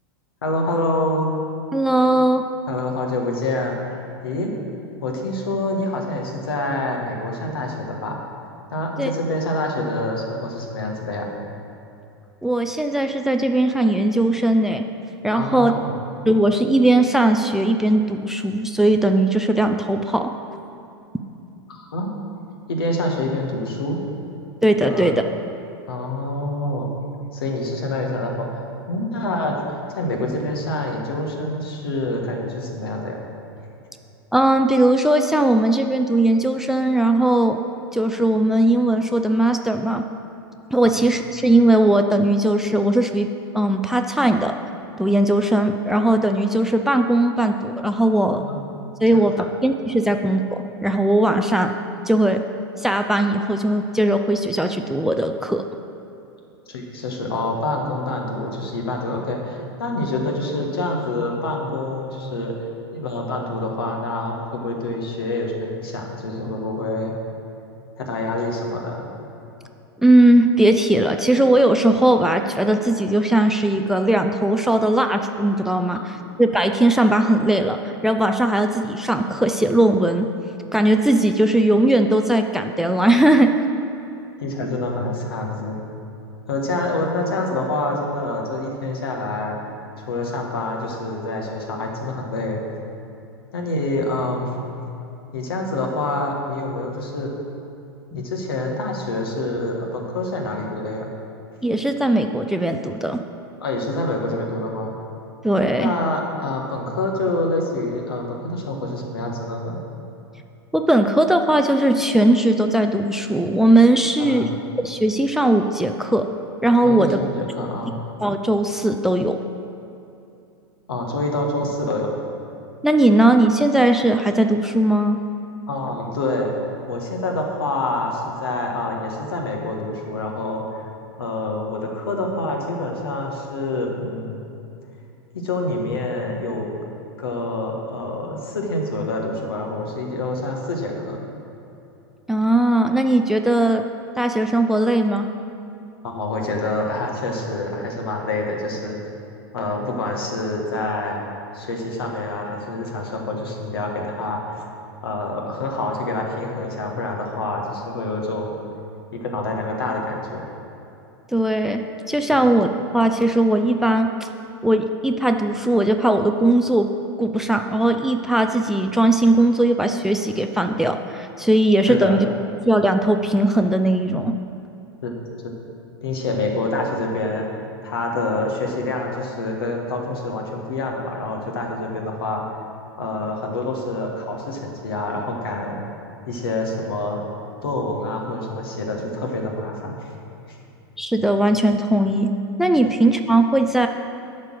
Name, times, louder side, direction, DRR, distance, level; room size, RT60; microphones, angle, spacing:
voice 1, 0.4-1.3 2.7-3.8 4.2-4.5 5.0-8.2 8.7-11.3 15.3-15.9 21.7-22.1 22.7-24.0 24.8-25.1 25.9-26.9 27.3-28.6 28.9-29.6 29.9-33.2 48.4-48.6 49.1-49.2 56.7-62.6 62.9-67.1 68.0-69.0 75.9-76.0 84.4-85.8 86.5-89.6 90.0-92.6 93.5-94.6 95.3-97.3 98.1-101.1 103.6-104.9 105.8-109.8 114.2-114.5 116.8-118.0 120.9-122.1 125.7-126.5 126.9-130.8 131.2-134.3 135.3-136.7 137.2-141.2 146.0-148.9 149.5-151.2 151.5-154.7 155.0-158.5 159.1-160.4 171.9-172.2 175.0-175.1 176.0-177.5 177.8-182.4 183.0-185.8 186.3-187.2 187.6-190.1 190.5-190.6, left 2 dB, 70° left, 1 dB, 1.6 m, -26 dB
voice 2, 1.7-2.4 9.0-9.1 12.4-14.8 15.2-15.7 16.3-20.3 24.6-25.2 34.3-37.6 37.9-40.0 40.7-43.3 43.5-44.5 45.0-48.5 49.0-49.3 49.6-51.7 52.1-52.4 52.8-55.6 70.0-76.0 76.4-77.8 78.0-80.3 80.7-83.5 101.6-103.2 105.4-105.9 110.7-114.4 114.8-116.3 116.6-117.2 118.2-119.4 122.8-125.2 142.3-143.8 144.2-145.3 161.3-162.7 162.9-164.3 164.6-166.9 167.2-172.3 172.7-174.3 191.0-192.3 192.6-193.9, right 1 dB, 5° right, 6 dB, 0.5 m, -18 dB
11.5 x 4.4 x 7.8 m, 2.7 s
figure-of-eight pair, 90°, 13 cm